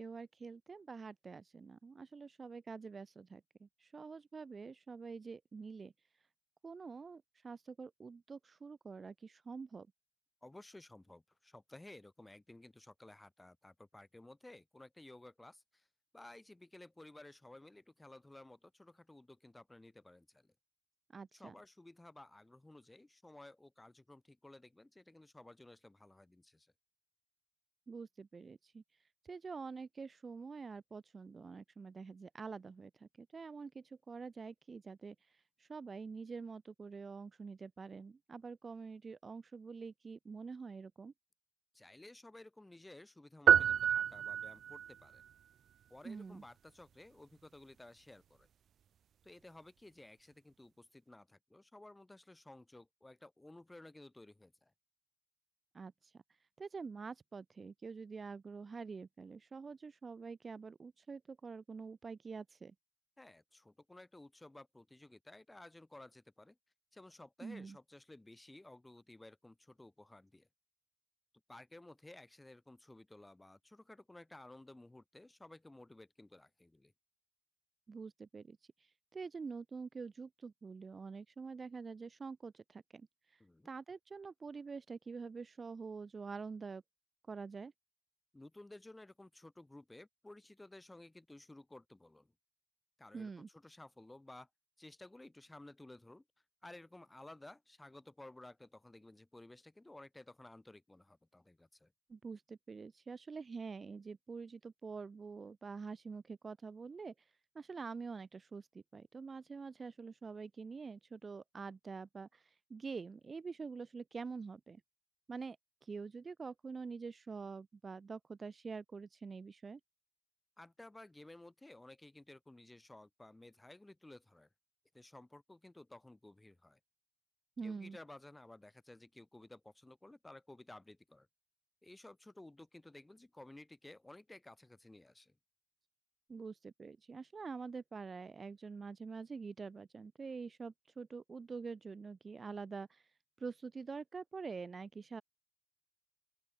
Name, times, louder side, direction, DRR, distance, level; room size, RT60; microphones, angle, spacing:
voice 1, 0.0-5.9 6.6-9.9 21.1-21.5 27.9-28.8 29.3-41.1 46.0-46.4 55.7-56.2 56.6-62.7 67.4-67.8 77.9-86.8 87.3-87.7 93.1-93.5 102.1-107.3 107.6-114.8 115.3-115.6 115.8-119.8 127.6-128.0 136.3-143.1 143.4-145.2, right 5 dB, 35° right, 2.0 m, -46 dB
voice 2, 10.4-15.9 16.1-20.5 21.3-26.7 41.7-45.2 45.9-48.5 49.2-54.7 63.2-66.6 66.9-70.5 71.5-76.9 83.4-83.7 88.3-92.3 93.0-94.5 94.8-96.2 96.6-101.9 120.6-124.5 124.9-126.8 127.6-131.3 131.8-135.4, left 2 dB, 10° left, 6.1 m, -56 dB
sound 1, 43.5-44.9, right 9 dB, 60° right, 0.4 m, -28 dB
open air
cardioid pair, 90°, 0 cm